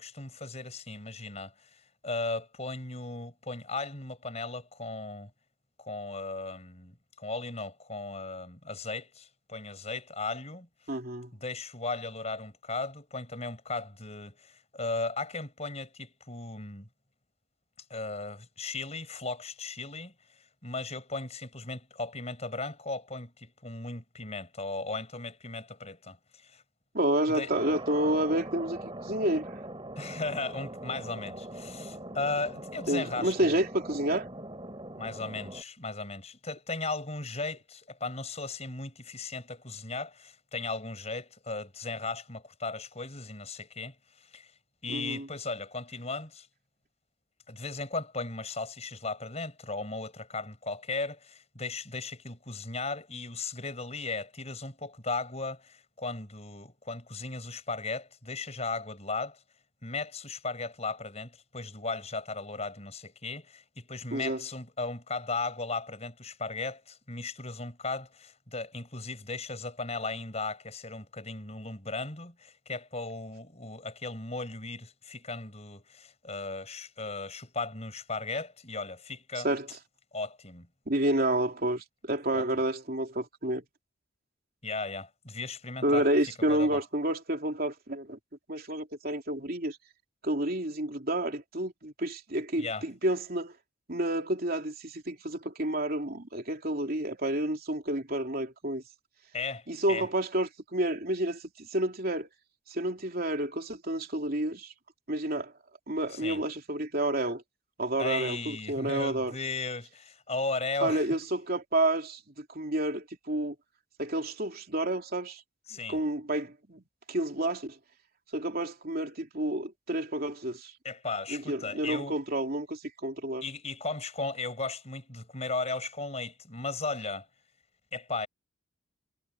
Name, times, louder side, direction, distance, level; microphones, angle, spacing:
voice 1, 0.0-5.3 5.8-10.7 11.3-16.9 17.9-20.1 20.6-26.2 26.4-26.6 27.3-27.5 30.0-33.5 35.0-44.5 44.8-46.5 47.5-59.4 59.8-79.5 80.1-80.7 82.3-82.4 84.6-86.1 86.5-86.8 92.6-92.8 99.3-100.1 106.1-106.4 108.0-111.1 115.7-116.0 120.8-122.2 123.4-127.3 127.9-128.3, left 3 dB, 30° left, 6.0 m, -36 dB
voice 2, 10.9-11.3 26.9-29.5 32.9-34.3 44.9-45.3 64.1-64.4 79.4-79.7 80.9-83.6 85.8-88.2 88.5-89.8 90.2-93.5 93.9-98.8 99.7-102.3 102.7-104.7 105.1-105.5 105.9-107.4 107.8-109.4 110.8-113.5 114.0-115.4 115.7-117.8 118.3-120.7 121.3-123.4, right 1 dB, 45° right, 3.4 m, -30 dB
Thunder, 27.5-35.6, right 1 dB, 25° right, 5.2 m, -42 dB
head